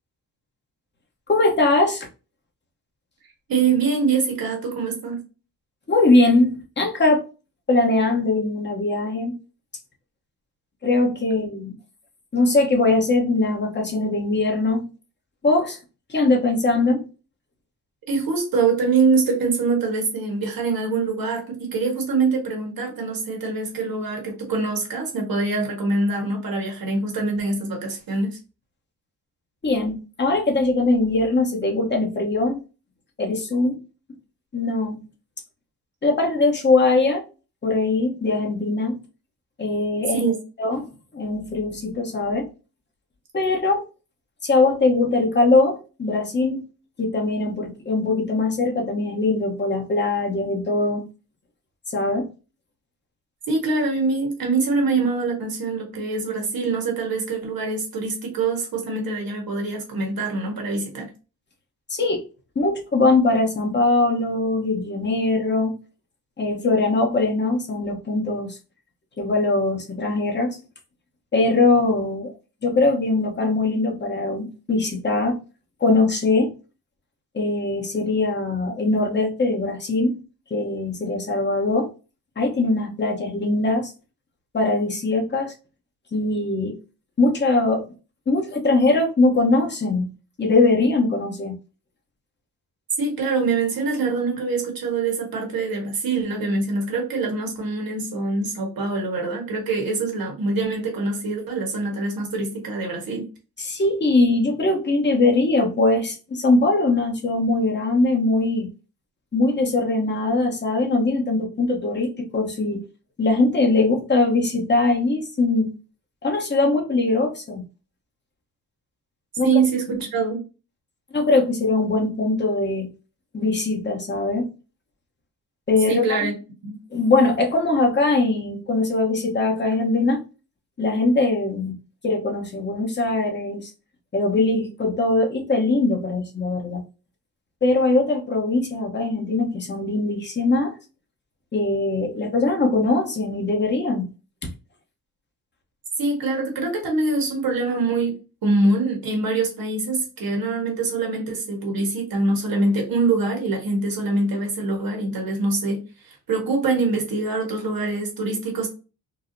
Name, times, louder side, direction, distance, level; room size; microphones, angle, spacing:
voice 1, 1.3-2.1 5.9-7.2 7.7-9.4 10.8-11.7 12.3-14.9 15.4-15.8 16.1-17.1 29.6-32.6 33.2-33.8 34.5-35.0 36.0-37.2 37.6-39.0 39.6-40.3 40.6-42.5 43.3-43.8 44.4-46.6 47.0-51.0 51.9-52.3 61.9-62.3 62.5-65.8 66.4-68.6 69.2-70.6 71.3-72.3 72.6-75.4 75.8-76.5 77.3-80.2 80.5-81.9 82.4-83.9 84.5-85.5 86.1-86.8 87.2-87.8 88.3-90.1 90.4-91.6 103.6-108.7 109.3-112.8 113.2-115.7 116.2-117.6 119.4-119.5 119.9-120.0 121.1-122.9 123.3-124.5 125.7-126.3 126.9-130.2 130.8-131.8 132.0-133.7 134.1-136.8 137.6-140.7 141.5-144.1, left 2 dB, 30° left, 0.9 m, -21 dB
voice 2, 3.5-5.2 18.1-28.3 40.1-40.4 53.5-61.1 93.0-103.3 119.4-120.4 125.9-126.3 126.6-126.8 146.0-158.7, right 3 dB, 70° right, 1.5 m, -24 dB
4.7 x 2.1 x 2.6 m
wide cardioid pair, 135°, 37 cm